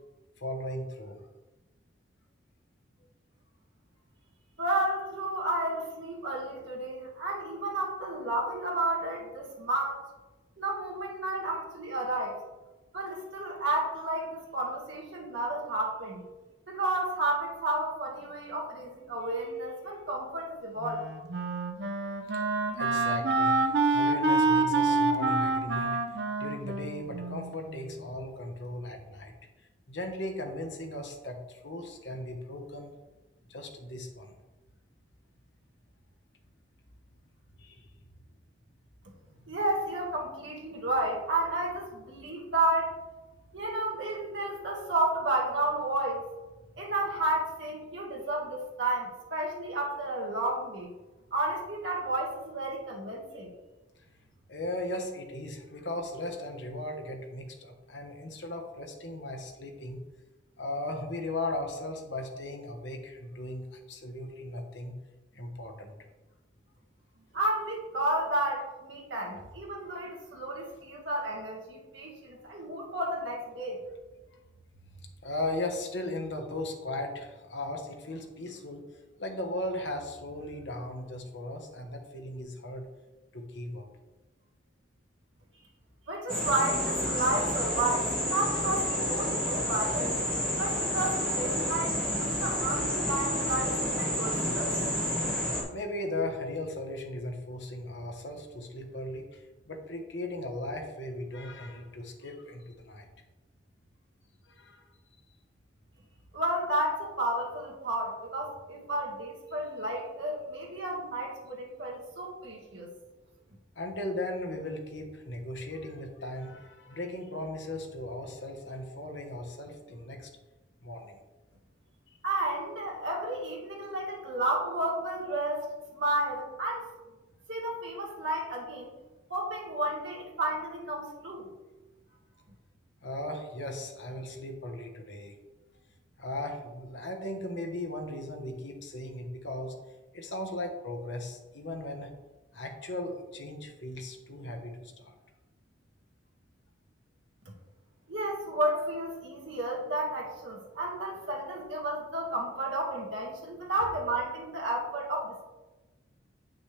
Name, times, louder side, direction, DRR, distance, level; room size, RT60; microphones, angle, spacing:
voice 1, 0.4-1.2 22.3-22.4 22.7-23.6 23.9-29.3 29.9-32.9 33.5-34.3 37.6-37.8 54.5-60.0 60.6-64.9 65.3-66.0 75.0-78.9 79.2-82.9 83.3-83.8 95.7-103.1 104.5-104.8 113.8-120.3 120.8-121.2 133.0-135.4 136.2-139.7 140.1-142.1 142.5-145.1, left 1 dB, 70° left, 3 dB, 1.2 m, -37 dB
voice 2, 4.6-10.0 10.6-12.4 12.9-16.2 16.7-21.1 39.5-43.0 43.5-46.3 46.8-50.9 51.3-53.5 67.3-73.8 86.1-90.2 90.6-94.7 106.3-112.9 122.2-126.9 127.5-128.9 129.3-131.5 148.1-155.4, right 1 dB, 75° right, -2 dB, 1.8 m, -32 dB
Wind instrument woodwind instrument, 20.8-28.0, right 3 dB, 60° right, 0.8 m, -27 dB
sound 1, 86.3-95.6, equal, 5° left, 2.0 m, -30 dB
8.7 x 6.0 x 3.3 m, 1.1 s
head